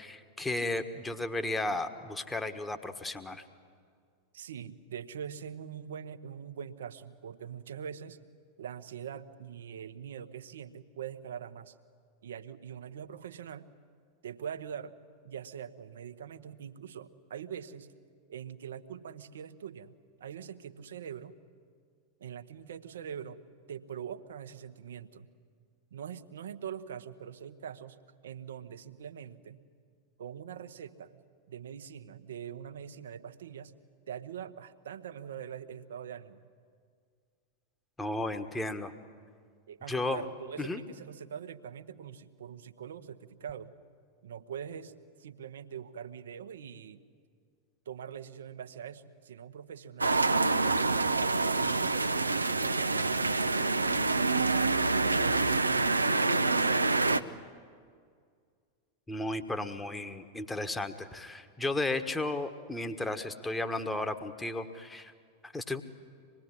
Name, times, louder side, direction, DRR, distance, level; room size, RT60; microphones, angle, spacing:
voice 1, 0.0-3.4 38.0-38.9 39.9-40.2 40.6-40.8 59.1-65.1 65.4-65.8, left 2 dB, 10° left, 8 dB, 1.5 m, -34 dB
voice 2, 4.3-8.2 8.6-11.8 12.2-13.7 14.2-15.0 15.2-17.9 18.3-19.9 20.2-21.4 22.2-23.4 23.7-25.3 25.9-29.6 30.2-33.7 34.1-36.5 39.7-43.7 44.2-44.9 45.2-47.0 47.9-50.3 50.5-54.8 55.2-57.4, right 8 dB, 65° right, 11 dB, 1.1 m, -43 dB
sound 1, 50.0-57.2, right 3 dB, 80° right, 0.7 m, -27 dB
25.5 x 20.5 x 10.0 m, 2.1 s
figure-of-eight pair, 90°, 0 cm